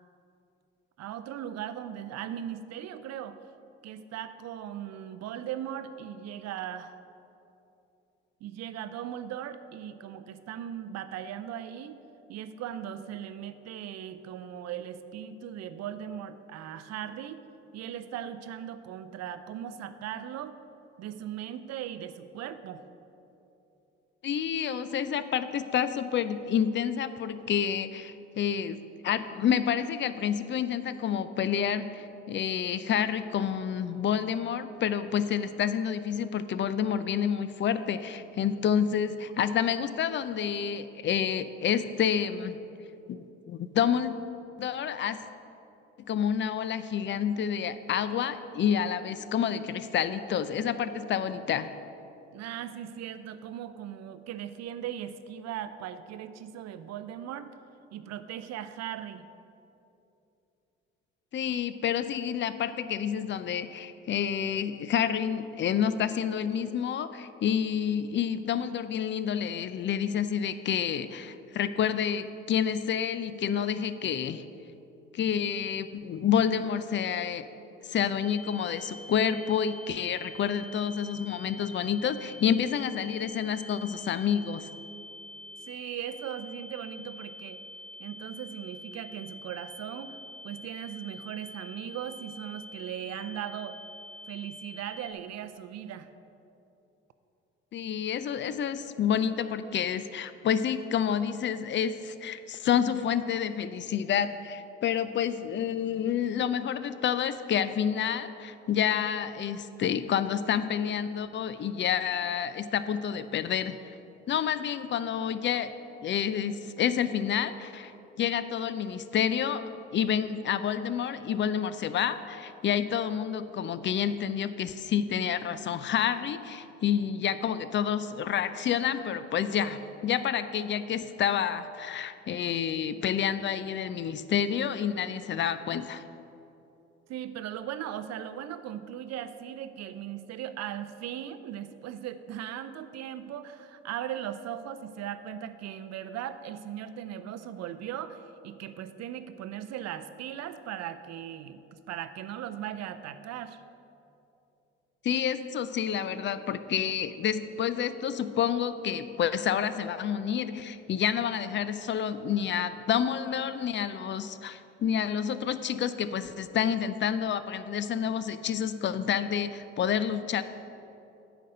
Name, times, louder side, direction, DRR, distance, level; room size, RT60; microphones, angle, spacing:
voice 1, 1.0-3.4 3.8-6.9 8.4-12.0 12.3-17.4 17.7-20.6 21.0-22.8 52.3-57.5 57.9-59.2 85.6-87.6 88.0-90.2 90.4-93.8 94.3-96.1 137.1-153.6, right 10 dB, 50° right, 11 dB, 0.6 m, -38 dB
voice 2, 24.2-28.8 29.0-42.6 43.1-44.2 44.6-45.2 46.1-51.7 61.3-74.4 75.1-77.4 77.8-84.7 97.7-113.8 114.3-115.7 116.0-117.9 118.2-119.6 119.9-136.0 155.0-170.4, left 8 dB, 35° left, 13 dB, 0.5 m, -29 dB
sound 1, 78.2-95.1, left 1 dB, 85° left, 1.6 m, -46 dB
9.3 x 5.1 x 6.5 m, 2.8 s
hypercardioid pair, 55°, 33 cm